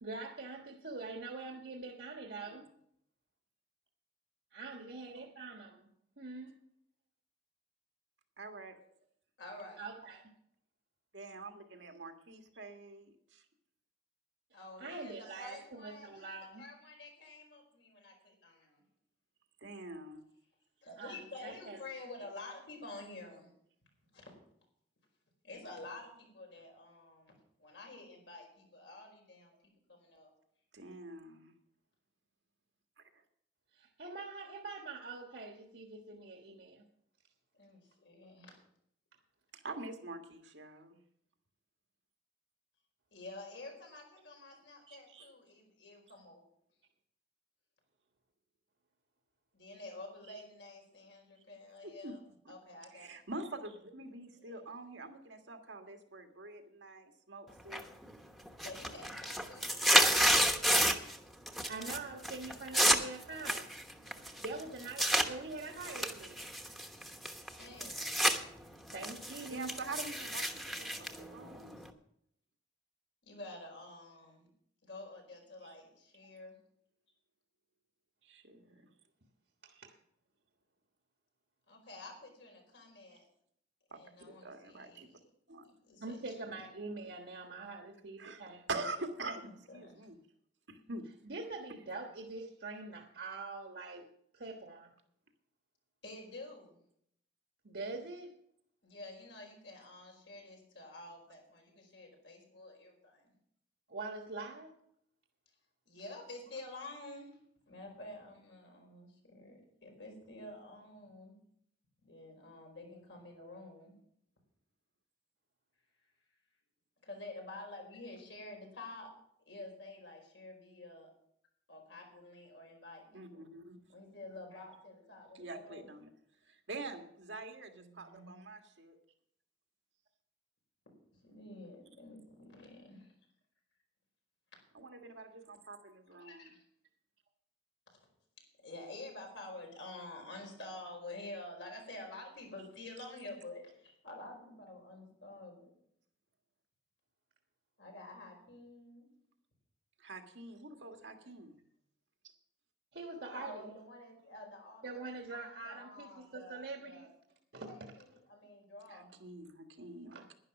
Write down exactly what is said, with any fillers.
Girl, I found it too. Ain't no way I'm getting back on it though. I don't even have that phone number. Hmm. All right. All right. Okay. Damn, I'm looking at Marquise page. Oh, I ain't been live to it so long. The first one that came up for me when I clicked on them. Damn. Um, we friends with a lot of people on here. It's a lot of people that um when I hit invite people, all these damn people coming up. Damn. Am I invite my old page to see if it send me an email? Let me see. I miss Marquise, y'all. Yeah, every time I click on my Snapchat too, it it'll come up. Then that other lady named Sandra came. Yeah. Okay, I got it. Motherfuckers, let me be still on here. I'm looking at something called Let's Break Bread tonight. Smoke stick. I know I'm seeing you find out the time. That was the night when we had a party. Thank you. Yeah, so how do you You gotta um go up there to like share. Share. Okay, I'll put you in the comments. And I want to see. I'm checking my email now, my heart to see if it came. Excuse me. This would be dope if it streamed to all like platforms. It do. Does it? Yeah, you know you can um share this to all platforms. You can share it to Facebook, everything. While it's live? Yep, it's still on. Matter of fact, I'm gonna uh, share it. If it's still on, then um they can come in the room. Cause at the bottom, like when you hit share at the top, it'll say like share via or copy link or invite people. Mm-hmm. When you see a little box at the top, what yeah, I clicked on it. Damn, Zaire just popped up on my shit. She did. Let me see. I wonder if anybody just gonna pop in this room. Yeah, everybody probably um uninstall with hell. Like I said, a lot of people still on here, but a lot of people probably uninstalled it. I got Hakeem. Hakeem, who the fuck was Hakeem? He was the artist. Oh, the one that uh, the, the one that draw all them pictures of celebrities. The, I mean, draw. Hakeem, Hakeem.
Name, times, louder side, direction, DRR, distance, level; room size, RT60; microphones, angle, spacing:
voice 1, 0.0-2.6 4.5-5.9 6.2-6.5 9.8-10.2 14.8-16.6 21.0-21.8 33.7-36.8 61.7-63.7 64.2-66.4 68.9-69.7 79.6-79.9 86.0-88.7 91.2-94.1 94.3-94.9 97.6-98.3 103.9-104.7 152.9-153.7 154.8-157.1 157.5-157.9 160.1-160.2, right 3 dB, 70° right, 2 dB, 1.4 m, -44 dB
voice 2, 2.3-2.6 8.4-8.7 11.1-13.4 19.6-20.2 30.7-31.5 33.1-33.2 39.5-41.0 44.9-45.3 51.8-52.1 52.9-57.9 58.4-58.5 69.5-71.8 75.6-75.7 78.2-78.8 84.3-85.1 85.5-85.6 88.2-88.4 88.7-90.2 90.7-91.0 123.1-123.8 125.3-126.1 126.5-129.0 134.7-136.5 150.0-151.6 158.9-160.3, right 2 dB, 90° right, 5 dB, 1.8 m, -45 dB
voice 3, 9.4-9.8 14.5-18.8 20.8-23.5 24.1-24.3 25.4-27.3 27.6-30.3 37.5-38.5 43.1-46.4 49.5-52.2 52.5-53.3 54.3-54.6 58.6-61.1 67.6-68.3 71.6-71.8 73.2-74.5 74.8-76.6 81.7-83.2 83.9-85.2 85.6-86.2 86.5-86.6 89.4-90.1 96.0-96.8 98.8-103.3 105.9-107.3 107.7-111.4 112.0-114.0 117.0-119.1 119.5-121.1 121.7-123.5 123.9-125.9 127.7-128.3 131.2-133.1 136.2-136.6 137.9-138.0 138.6-145.7 147.8-149.1 150.7-150.8 151.2-151.3 153.1-157.1 157.7-159.1, left 2 dB, 80° left, 1 dB, 4.9 m, -50 dB
sound 1, 57.7-58.1 58.4-61.2 61.5-62.0 62.2-65.3 65.8-68.4 68.7-71.9, equal, ahead, 1.0 m, -30 dB
11.0 x 11.0 x 6.0 m, 0.70 s
head